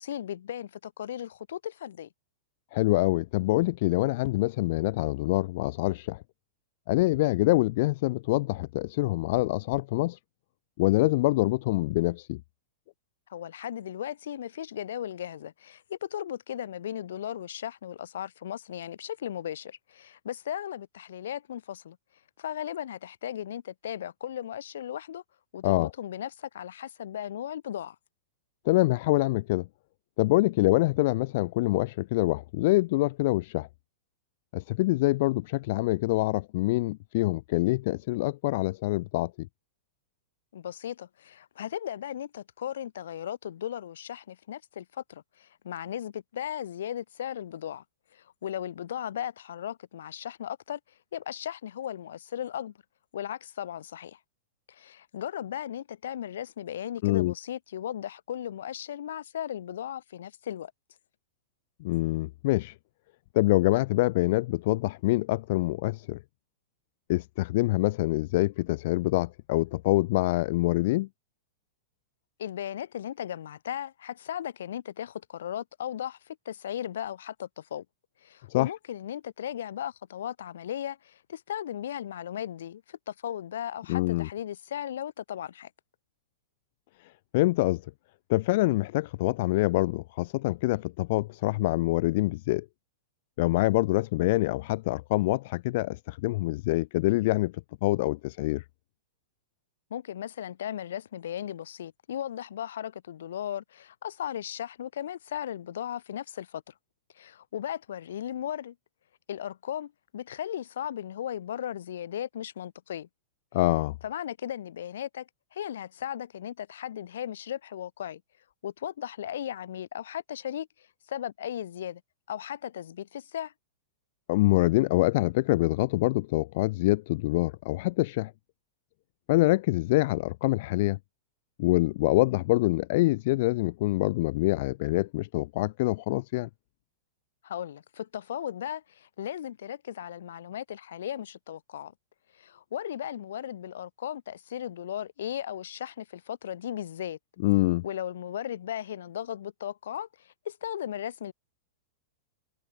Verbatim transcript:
التفاصيل بتبان في تقارير الخطوط الفردية. حلو أوي. طب باقول لِك إيه، لو أنا عندي مثلًا بيانات عن الدولار وأسعار الشحن، ألاقي بقى جداول جاهزة بتوضح تأثيرهم على الأسعار في مصر، والّا لازم برضه أربطهم بنفسي؟ هو لحد دلوقتي مفيش جداول جاهزة هي بتربط كده ما بين الدولار والشحن والأسعار في مصر يعني بشكل مباشر، بس أغلب التحليلات منفصلة، فغالبا هتحتاج إن أنت تتابع كل مؤشر لوحده آه، وتربطهم بنفسك على حسب بقى نوع البضاعة. تمام هاحاول أعمل كده. طب باقول لِك إيه، لو أنا هاتابع مثلًا كل مؤشر كده لوحده زي الدولار كده والشحن، أستفيد إزاي برضه بشكل عملي كده وأعرف مين فيهم كان ليه تأثير الأكبر على سعر بضاعتي؟ بسيطة، وهتبدأ بقى إن أنت تقارن تغيرات الدولار والشحن في نفس الفترة مع نسبة بقى زيادة سعر البضاعة، ولو البضاعة بقى اتحركت مع الشحن أكتر يبقى الشحن هو المؤثر الأكبر، والعكس طبعا صحيح. جرب بقى إن أنت تعمل رسم بياني كده إمم. بسيط يوضح كل مؤشر مع سعر البضاعة في نفس الوقت. إمم، ماشي. طب لو جمعت بقى بيانات بتوضح مين أكتر مؤثر، استخدمها مثلًا إزاي في تسعير بضاعتي أو التفاوض مع الموردين؟ البيانات اللي أنت جمعتها هتساعدك إن أنت تاخد قرارات أوضح في التسعير بقى وحتى التفاوض، صح؟ وممكن إن أنت تراجع بقى خطوات عملية تستخدم بيها المعلومات دي في التفاوض بقى أو حتى إمم. تحديد السعر لو أنت طبعا حابب. فهمت قصدك. طب فعلًا محتاج خطوات عملية برضه، خاصةً كده في التفاوض بصراحة مع الموردين بالذات. لو معايا برضه رسم بياني أو حتى أرقام واضحة كده أستخدمهم إزاي كدليل يعني في التفاوض أو التسعير؟ ممكن مثلا تعمل رسم بياني بسيط يوضح بقى حركة الدولار، أسعار الشحن، وكمان سعر البضاعة في نفس الفترة، وبقى توريه للمورد. الأرقام بتخلي صعب إن هو يبرر زيادات مش منطقية، آه. فمعنى كده إن بياناتك هي اللي هتساعدك إن أنت تحدد هامش ربح واقعي، وتوضح لأي عميل أو حتى شريك سبب أي زيادة أو حتى تثبيت في السعر. الموردين أوقات على فكرة بيضغطوا برضه بتوقعات زيادة الدولار أو حتى الشحن، فأنا أركز إزاي على الأرقام الحالية وال وأوضّح برضه إن أي زيادة لازم يكون برضه مبنية على بيانات مش توقعات كده وخلاص يعني. هقولك في التفاوض بقى لازم تركز على المعلومات الحالية مش التوقعات، وري بقى المورد بالأرقام تأثير الدولار إيه أو الشحن في الفترة دي بالذات، إمم. ولو المورد بقى هنا ضغط بالتوقعات استخدم الرسم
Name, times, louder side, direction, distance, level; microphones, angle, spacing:
voice 1, 0.0-2.1 13.3-22.0 22.4-25.2 25.5-28.0 40.5-47.8 48.1-50.8 51.1-52.7 53.1-54.2 54.7-60.7 72.4-77.9 78.2-85.7 99.9-106.7 107.2-108.8 109.3-113.1 114.0-118.2 118.6-120.7 121.1-122.0 122.3-123.5 137.4-141.9 142.3-147.2 147.8-151.3, left 10 dB, 80° left, 1.8 m, -36 dB
voice 2, 2.7-6.2 6.9-10.2 10.8-12.4 25.6-25.9 28.6-29.7 30.2-33.7 34.5-39.5 57.0-57.3 61.8-62.7 63.3-66.2 67.1-71.1 78.5-78.7 83.9-84.3 87.3-87.8 88.3-92.6 93.4-97.5 97.8-98.6 113.5-114.0 124.3-128.3 129.3-131.0 131.6-136.5 147.4-147.8, left 19 dB, 55° left, 1.0 m, -25 dB
hypercardioid pair, 130°, 0 cm